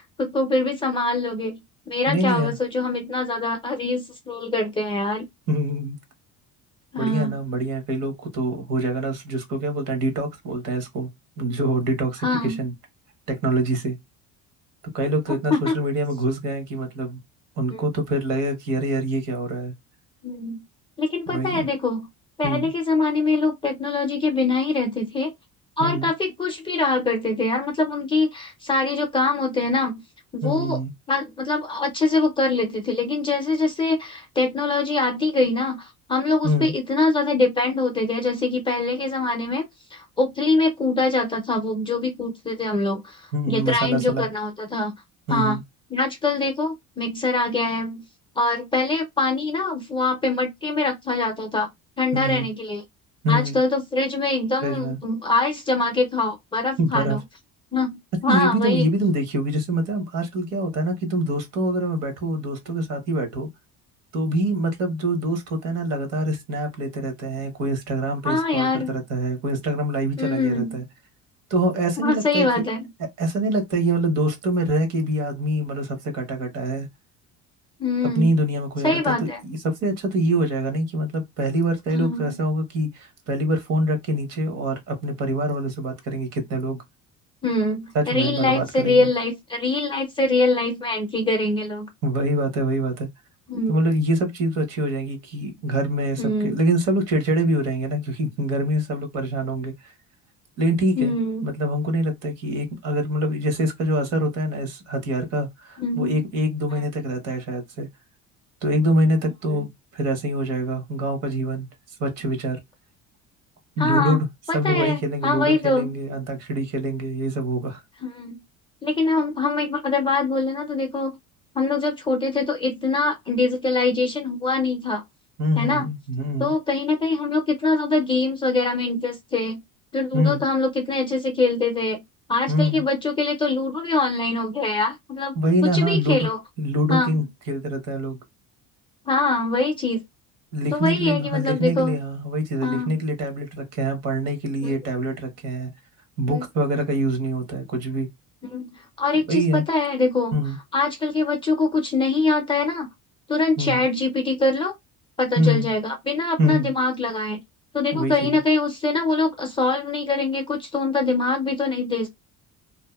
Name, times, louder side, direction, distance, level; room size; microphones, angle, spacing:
voice 1, 0.2-1.6 1.9-5.2 6.9-7.3 12.2-12.6 15.3-15.8 17.7-17.8 20.2-20.6 21.0-22.1 22.4-25.3 25.8-30.0 30.3-30.8 31.1-39.6 39.9-44.9 45.3-45.6 45.9-48.0 48.4-51.7 52.0-52.8 53.3-57.2 57.7-58.9 68.2-68.9 70.2-70.8 72.0-72.9 77.8-78.3 78.8-79.4 81.9-82.3 87.4-91.9 93.5-93.8 96.2-96.6 101.0-101.5 105.8-106.2 109.5-109.6 113.8-114.2 114.5-115.9 118.0-118.4 118.8-121.1 121.5-125.0 125.5-125.9 126.4-129.6 129.9-132.0 132.3-135.4 135.7-136.4 136.9-137.2 139.1-140.0 140.7-142.0 142.6-143.0 144.6-144.7 146.3-146.4 148.5-148.7 149.0-150.4 150.7-152.9 153.3-154.7 155.2-157.4 157.7-162.1, left 3 dB, 15° left, 0.5 m, -23 dB
voice 2, 2.1-2.5 5.5-6.0 7.0-11.1 11.4-12.7 13.3-14.0 14.9-17.2 17.6-19.7 21.3-21.7 22.4-22.7 25.8-26.1 30.4-30.9 36.4-36.7 43.3-44.3 45.3-45.6 52.1-52.5 53.2-53.6 54.6-55.0 56.8-57.2 58.3-63.5 64.1-70.8 71.5-72.5 73.2-76.9 78.1-79.1 79.4-86.8 87.9-89.1 92.0-93.1 93.7-99.9 100.6-101.1 101.4-107.9 108.6-111.7 112.0-112.6 113.8-114.3 114.5-117.8 125.4-126.5 130.1-130.4 132.5-132.8 135.3-136.3 136.6-138.2 140.5-145.7 146.2-148.1 149.3-149.6 150.3-150.6 153.6-153.8 155.4-155.7 156.4-156.7 157.9-158.4, right 1 dB, 55° right, 1.0 m, -24 dB
2.7 x 2.5 x 2.3 m
cardioid pair, 140°, 31 cm